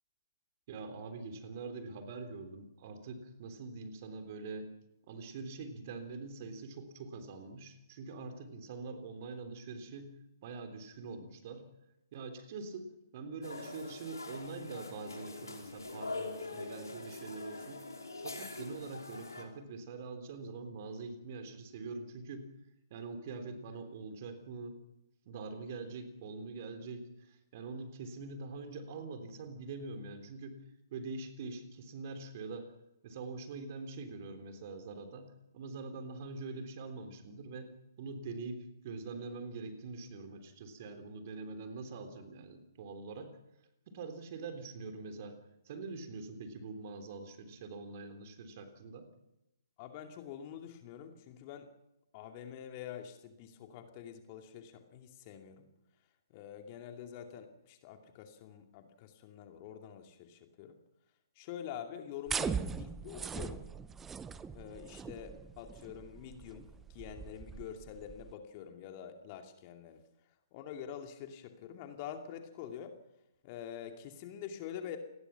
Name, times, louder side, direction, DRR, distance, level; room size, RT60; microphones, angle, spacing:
voice 1, 0.7-4.7 5.1-10.1 10.4-11.7 12.1-17.8 18.2-22.5 22.9-24.8 25.3-27.1 27.5-30.6 30.9-32.7 33.0-37.7 38.0-43.3 43.9-45.4 45.7-49.1, right 3 dB, 40° right, 8 dB, 3.6 m, -44 dB
sound 1, 13.4-19.4, left 3 dB, 75° left, 5.1 m, -43 dB
voice 2, 49.8-51.7 52.1-55.6 56.3-60.8 61.4-63.6 64.5-70.0 70.5-73.0 73.4-75.0, left 9 dB, 30° left, 5 dB, 2.4 m, -46 dB
sound 2, 62.3-68.3, right 6 dB, 10° right, 0.7 m, -40 dB
28.5 x 20.0 x 6.0 m, 0.89 s
figure-of-eight pair, 130°, 2 cm